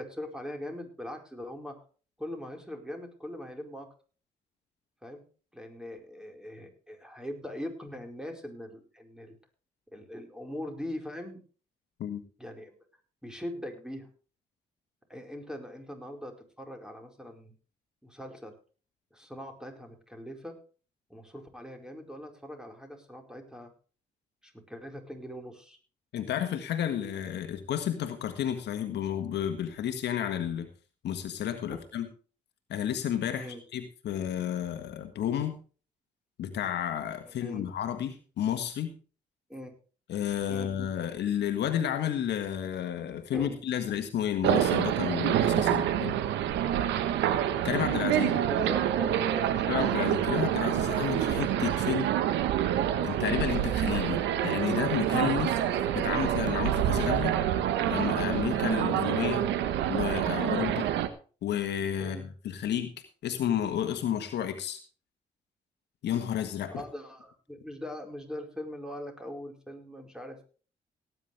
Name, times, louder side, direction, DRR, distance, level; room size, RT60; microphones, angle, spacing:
voice 1, 0.0-1.8 2.2-3.9 5.0-5.2 5.5-9.4 9.9-11.4 12.4-12.8 13.2-14.1 15.1-17.5 18.0-18.6 19.1-20.6 21.1-23.7 24.4-25.8 31.7-31.9 33.4-33.6 37.2-37.6 39.5-39.7 40.5-40.7 43.3-43.8 48.3-49.8 62.0-62.2 66.7-70.4, left 1 dB, 5° right, 3 dB, 4.8 m, -41 dB
voice 2, 26.1-30.7 31.0-32.1 32.7-35.6 36.4-39.0 40.1-46.2 47.6-48.3 49.7-52.1 53.0-55.6 55.9-57.4 57.9-59.5 59.9-60.9 61.4-62.9 63.2-64.8 66.0-66.8, left 9 dB, 70° left, 8 dB, 1.5 m, -31 dB
sound 1, 44.4-61.1, right 11 dB, 75° right, 1.2 m, -27 dB
18.0 x 9.7 x 3.4 m, 0.38 s
hypercardioid pair, 50°, 18 cm